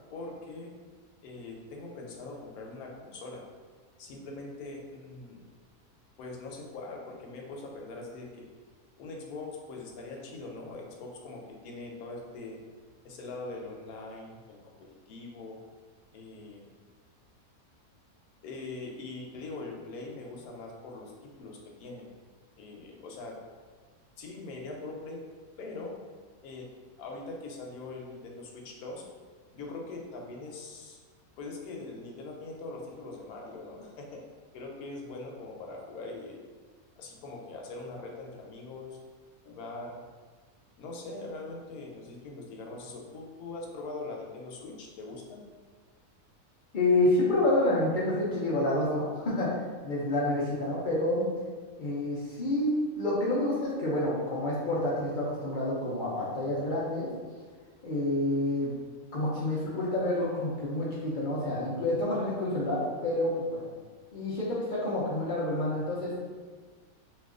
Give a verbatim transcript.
porque eh, tengo pensado comprarme una consola. Simplemente, mm, pues no sé cuál, porque me he puesto a pensar así de que un Xbox pues estaría chido, ¿no? Xbox como que tiene todo este, este lado del online, el competitivo. eh, eh, y te digo, el Play me gusta más por los títulos que tiene. Eh, o sea, sí, me iría por un Play, pero eh, ahorita que salió el Nintendo Switch dos, yo creo que también es, pues es que el Nintendo tiene todos los títulos de Mario, ¿no? Creo que es bueno como para jugar y así como que hacer una reta entre amigos, jugar, no sé, realmente necesito investigar más eso. ¿Tú, tú has probado la Nintendo Switch? ¿Te gusta? Eh, sí he probado la Nintendo Switch, digo, la dos no, de la nuevecita, ¿no? Pero eh, sí, lo que no me gusta es que, bueno, como es portátil, estoy acostumbrado como a pantallas grandes, eh, como que se me dificulta verlo como que muy chiquito, ¿no? O sea, incluso está más grande que un celular, pero pues bueno. Y siento que está como que muy largo el mando, entonces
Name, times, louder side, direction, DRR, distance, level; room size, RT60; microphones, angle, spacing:
voice 1, 0.1-0.7 1.2-3.4 4.0-5.4 6.2-8.5 9.0-12.6 13.0-14.7 15.1-15.6 16.1-16.6 18.4-22.1 22.6-23.4 24.2-25.2 25.6-25.9 26.4-26.7 27.0-29.0 29.5-31.0 31.4-34.2 34.5-36.4 37.0-39.0 39.4-40.0 40.8-45.4, left 3 dB, 80° left, 0 dB, 1.1 m, -42 dB
voice 2, 46.7-49.6 49.8-51.3 51.8-57.1 57.8-58.7 59.1-63.7 64.1-66.2, left 1 dB, 60° left, -6 dB, 0.5 m, -28 dB
2.8 x 2.3 x 3.6 m, 1.5 s
omnidirectional pair, 1.5 m